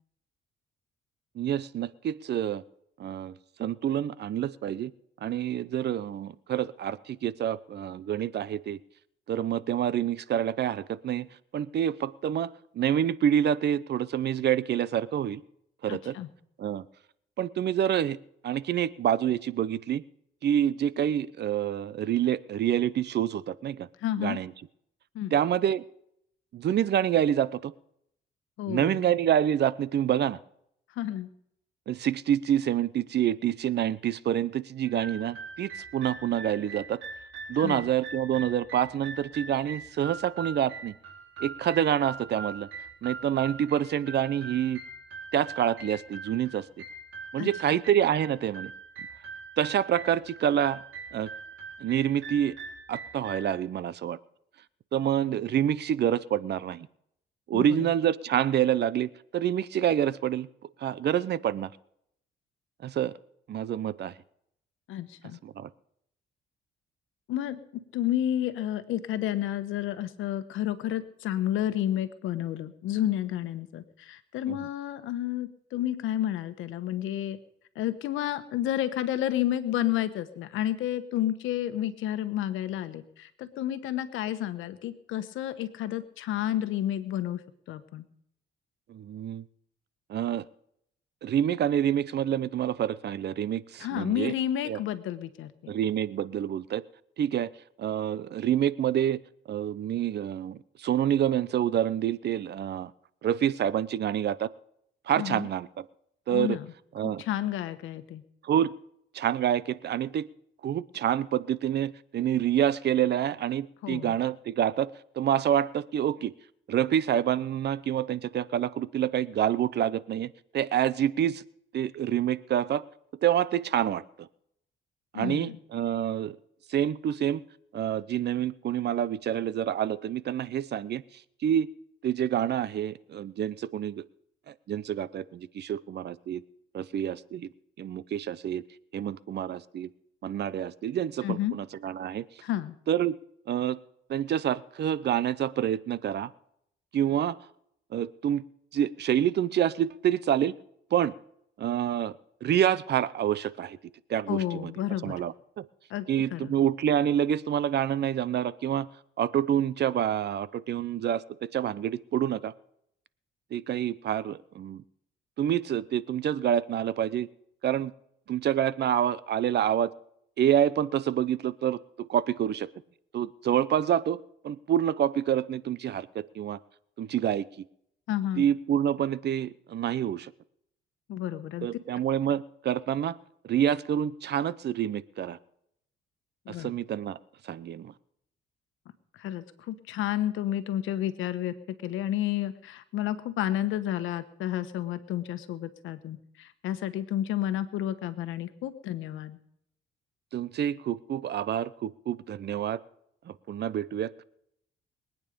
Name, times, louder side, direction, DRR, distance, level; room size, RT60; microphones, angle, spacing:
voice 1, 1.4-2.6 3.0-3.3 3.6-4.9 5.2-8.8 9.3-11.3 11.5-12.5 12.7-15.4 15.8-16.1 16.6-16.8 17.4-18.2 18.4-20.0 20.4-23.9 24.2-24.5 25.3-25.8 26.5-27.7 28.7-30.4 31.9-37.0 37.5-40.9 41.4-42.7 43.0-44.8 45.3-46.7 47.3-48.7 49.6-50.8 51.1-51.3 51.8-52.5 52.9-54.2 54.9-56.9 57.5-60.5 60.8-61.7 62.8-63.1 63.5-64.1 65.4-65.7 74.5-74.6 88.9-89.4 90.1-90.4 91.2-94.3 94.7-94.8 95.7-96.8 97.2-97.5 97.8-99.2 99.5-102.9 103.2-104.5 105.1-105.8 106.3-106.6 106.9-107.2 108.4-108.8 109.1-110.3 110.6-114.9 115.2-116.3 116.7-121.4 121.7-122.8 123.2-124.3 125.1-126.4 126.7-127.4 127.7-131.0 131.4-131.7 132.0-134.0 134.5-136.4 136.7-137.5 137.8-138.6 138.9-139.9 140.2-142.2 142.9-143.2 143.5-143.8 144.1-146.3 146.9-147.4 147.9-148.4 148.7-150.5 150.9-151.1 151.6-152.1 152.4-153.8 154.1-154.7 155.0-155.6 156.1-158.9 159.2-161.2 161.5-162.5 163.5-164.8 165.4-167.3 167.6-167.9 168.3-169.9 170.4-172.7 173.1-176.6 177.0-177.4 178.4-180.3 181.6-183.2 183.4-185.4 186.5-187.2 187.4-187.9 200.3-202.8 203.3-204.1, right 10 dB, 55° right, 18 dB, 0.7 m, -27 dB
voice 2, 15.9-16.3 24.0-24.4 25.1-25.3 28.6-29.0 31.0-31.3 37.6-37.9 47.4-47.5 57.5-57.8 64.9-65.4 67.3-77.4 77.7-87.4 87.7-88.0 93.8-95.7 105.2-105.5 106.3-106.7 107.0-108.2 113.8-114.2 125.1-125.6 141.2-141.6 142.4-142.7 154.3-155.2 155.9-156.5 178.1-178.4 181.1-181.7 186.4-186.7 189.1-191.5 191.8-199.4, left 12 dB, 90° left, 12 dB, 1.1 m, -31 dB
sound 1, 34.8-53.5, right 5 dB, 80° right, 3.9 m, -42 dB
22.5 x 9.3 x 5.2 m, 0.73 s
cardioid pair, 90°, 20 cm